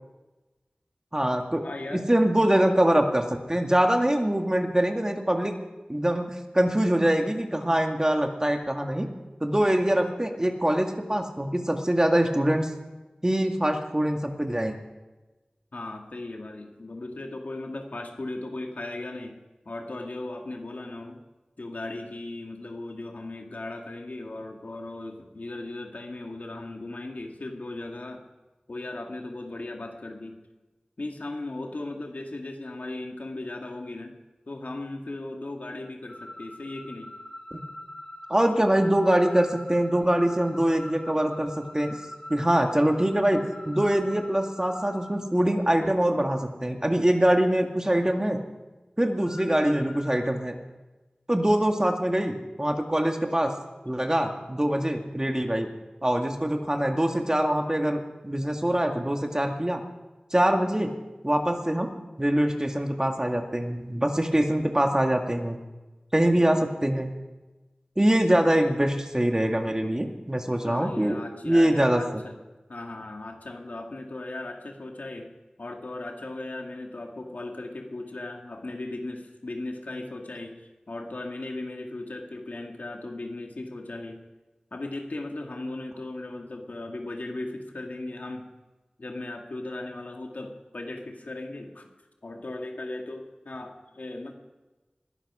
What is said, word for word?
हाँ, तो हाँ यार। इससे हम दो जगह कवर अप कर सकते हैं, ज्यादा नहीं मूवमेंट करेंगे, नहीं तो पब्लिक एकदम कंफ्यूज हो जाएगी कि कहाँ इनका लगता है कहाँ नहीं। तो दो एरिया रखते हैं, एक कॉलेज के पास, क्योंकि सबसे ज्यादा students he fast food in सब पे जाएंगे। हाँ सही है भाई। वो दूसरे तो कोई मतलब फास्ट फूड है तो कोई खाएगा नहीं। और तो और जो आपने बोला ना वो, जो गाड़ी की मतलब वो जो हम एक गाड़ा करेंगे और तो और जिधर जिधर टाइम है उधर हम घुमाएंगे सिर्फ दो जगह। वो यार आपने तो बहुत बढ़िया बात कर दी। मीन्स हम वो तो मतलब जैसे जैसे हमारी इनकम भी ज़्यादा होगी ना, तो हम फिर वो दो गाड़ी भी कर सकते हैं, सही है कि नहीं। और क्या भाई, दो गाड़ी कर सकते हैं, दो गाड़ी से हम दो एरिया कवर कर सकते हैं कि हाँ चलो ठीक है भाई। दो एरिया प्लस साथ साथ उसमें फूडिंग आइटम और बढ़ा सकते हैं, अभी एक गाड़ी में कुछ आइटम है, फिर दूसरी गाड़ी में भी कुछ आइटम है, तो दोनों साथ में गई वहां पे कॉलेज के पास लगा, दो बजे रेडी भाई, आओ जिसको जो खाना है। दो से चार वहां पे अगर बिजनेस हो रहा है तो दो से चार किया, चार बजे वापस से हम रेलवे स्टेशन के पास आ जाते हैं, बस स्टेशन के पास आ जाते हैं, कहीं भी आ सकते हैं। तो ये ज्यादा एक बेस्ट सही रहेगा मेरे लिए, मैं सोच रहा हाँ हूँ ये कि अच्छा ये ज्यादा अच्छा। सही। हाँ हाँ हाँ, अच्छा मतलब आपने तो यार अच्छा सोचा है। और तो और अच्छा हो गया यार, मैंने तो आपको कॉल करके पूछ लिया, आपने भी बिजनेस बिजनेस का ही सोचा है। और तो और मैंने भी मेरे फ्यूचर के प्लान का तो बिजनेस ही सोचा है। अभी देखते हैं मतलब हम दोनों तो मतलब अभी बजट भी फिक्स कर देंगे हम। जब मैं आपके उधर आने वाला हूँ तब बजट फिक्स करेंगे। और तो और देखा जाए तो हाँ ए, मत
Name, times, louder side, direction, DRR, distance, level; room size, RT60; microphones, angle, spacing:
voice 1, 1.1-1.6 1.9-5.6 5.9-9.1 9.4-12.7 13.2-14.8 37.5-37.6 38.3-42.0 42.3-48.4 49.0-50.5 51.3-53.5 53.9-55.7 56.0-59.8 60.3-60.9 61.2-65.6 66.1-67.1 68.0-72.2, right 1 dB, 25° right, 4 dB, 2.0 m, -24 dB
voice 2, 1.6-2.0 15.7-19.3 19.7-21.2 21.6-28.2 28.7-30.4 31.0-34.1 34.5-37.1 70.7-72.3 72.7-75.3 75.6-80.5 80.9-84.2 84.7-88.5 89.0-91.9 92.2-94.3, left 2 dB, 80° left, 2 dB, 2.1 m, -37 dB
sound 1, 36.1-45.2 49.2-50.2, left 1 dB, 35° left, 4.9 m, -44 dB
20.5 x 11.5 x 5.0 m, 1.1 s
wide cardioid pair, 45°, 3 cm